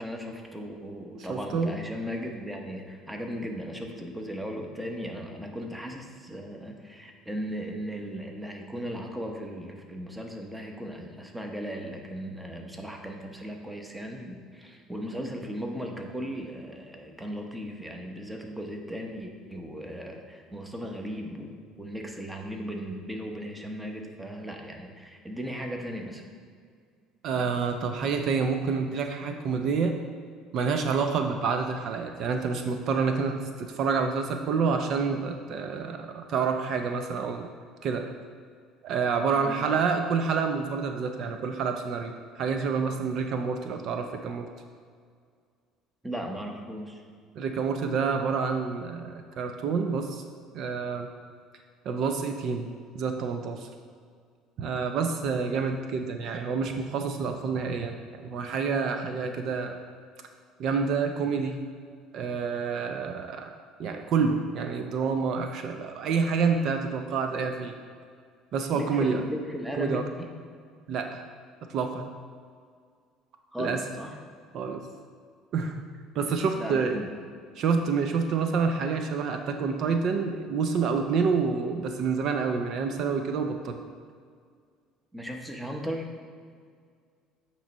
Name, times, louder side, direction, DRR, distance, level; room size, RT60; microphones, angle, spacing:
voice 1, 0.0-26.2 39.4-39.8 46.0-47.0 68.7-70.3 73.5-74.1 76.5-77.1 85.1-86.1, equal, 5° right, 2 dB, 0.8 m, -37 dB
voice 2, 1.3-1.7 27.2-29.9 30.5-37.5 37.8-38.0 38.8-44.5 47.4-50.2 50.5-51.1 51.9-52.7 52.9-53.7 54.6-59.7 60.6-61.6 62.1-63.5 63.8-67.7 68.5-69.2 69.8-70.0 70.9-71.2 71.7-72.1 73.6-73.8 74.5-74.8 75.5-75.9 76.1-77.0 77.6-83.8, right 5 dB, 55° right, 5 dB, 0.5 m, -28 dB
8.6 x 3.1 x 5.3 m, 2.1 s
cardioid pair, 115°, 0 cm